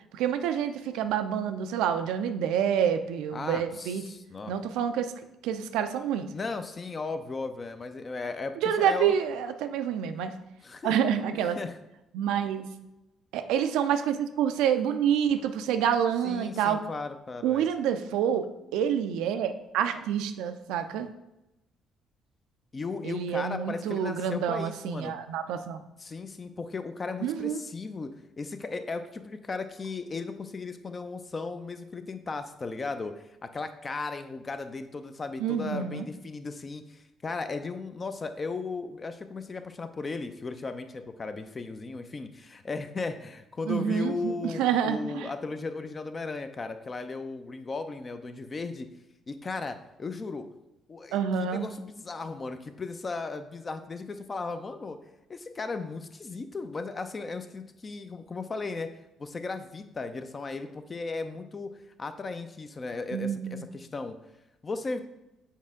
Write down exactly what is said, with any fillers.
Porque muita gente fica babando, sei lá, o Johnny Depp, o ah, Brad Pitt. Não. não tô falando que esses, que esses caras são ruins. Não, sim, óbvio, óbvio. É, mas é, é o Johnny Depp é, é até meio ruim mesmo, mas... Aquelas... Mas... É, eles são mais conhecidos por ser bonito, por ser galã sim, e tal. Sim, claro, claro. O William Dafoe, ele é artista, saca? E o, e o cara, é parece que ele nasceu grandão, pra isso, assim, mano. A, na atuação. Sim, sim, porque o cara é muito uhum. expressivo. Esse é, é o tipo de cara que ele não conseguiria esconder uma emoção, mesmo que ele tentasse, tá ligado? Aquela cara enrugada dele, toda, sabe, toda uhum. bem definida, assim. Cara, é de um... Nossa, eu acho que eu comecei a me apaixonar por ele, figurativamente, né? Porque o cara é bem feiozinho, enfim. É, quando eu vi o, o, a trilogia original do Homem-Aranha, cara. Porque lá ele é o Green Goblin, né? O Duende Verde. E, cara, eu juro... Uhum. Que negócio bizarro, mano. Que presença bizarra. Desde que eu falava, mano, esse cara é muito esquisito. Mas, assim, é um esquisito que, como eu falei, né? Você gravita em direção a ele, porque é muito atraente isso, né? Essa, essa questão. Você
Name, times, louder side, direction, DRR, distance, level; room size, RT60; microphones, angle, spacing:
voice 1, 0.1-4.0 4.5-5.1 5.4-6.3 8.6-10.3 10.8-11.6 12.1-12.7 13.3-16.8 17.4-18.5 18.7-21.1 23.0-25.8 27.2-27.6 35.4-36.1 43.6-45.3 51.1-51.7 63.1-63.7, right 8 dB, 65° right, 9 dB, 0.4 m, -27 dB
voice 2, 3.3-4.5 6.3-9.2 10.6-11.0 11.5-11.7 16.2-17.7 22.7-25.1 26.0-48.9 49.3-50.5 50.9-55.0 55.3-58.9 59.2-61.7 62.0-64.2 64.6-65.0, left 3 dB, 35° left, 9 dB, 0.6 m, -36 dB
7.3 x 4.2 x 3.6 m, 0.95 s
figure-of-eight pair, 45°, 0 cm